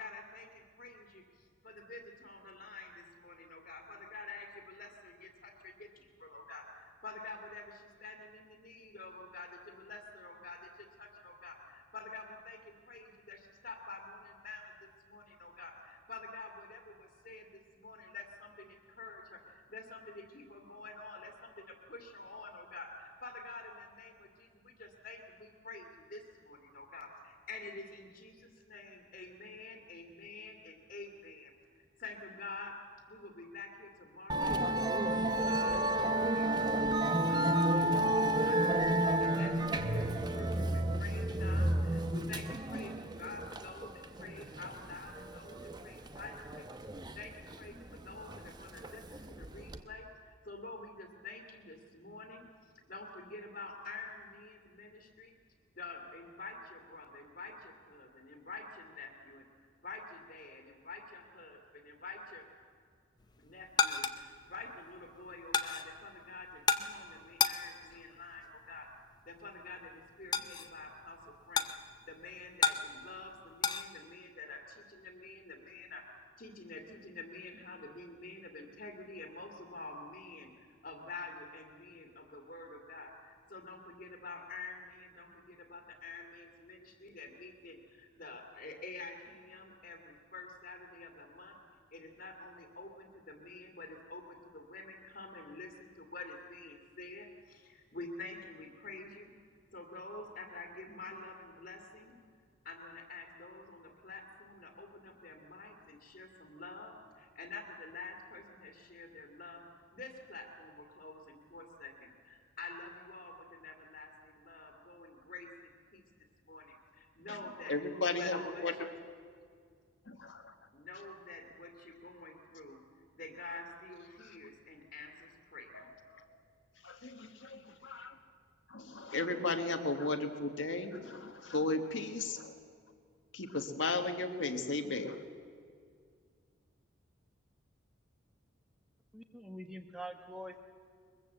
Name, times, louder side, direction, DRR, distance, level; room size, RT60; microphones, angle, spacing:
voice 1, 0.0-31.5 32.0-32.8 33.1-46.7 47.2-55.3 55.7-59.5 59.8-62.5 63.4-68.9 69.3-71.7 72.0-76.1 76.4-91.6 91.9-99.3 99.7-102.2 102.6-109.6 109.9-116.0 116.5-117.8 118.0-118.9 120.7-122.8 123.1-125.9, left 3 dB, 50° left, 2 dB, 2.3 m, -48 dB
Musical instrument, 34.3-49.8, right 1 dB, 20° right, 0.9 m, -32 dB
Fork on Plate, 63.2-73.9, left 5 dB, 20° left, 0.8 m, -36 dB
voice 2, 117.7-118.9 120.1-120.5 125.7-125.8 126.1-126.4 126.8-128.2 128.7-132.5 133.3-135.2, left 3 dB, 70° left, 8 dB, 1.7 m, -35 dB
voice 3, 139.1-140.6, right 1 dB, 5° right, 5 dB, 1.3 m, -45 dB
22.5 x 22.0 x 8.0 m, 2.1 s
head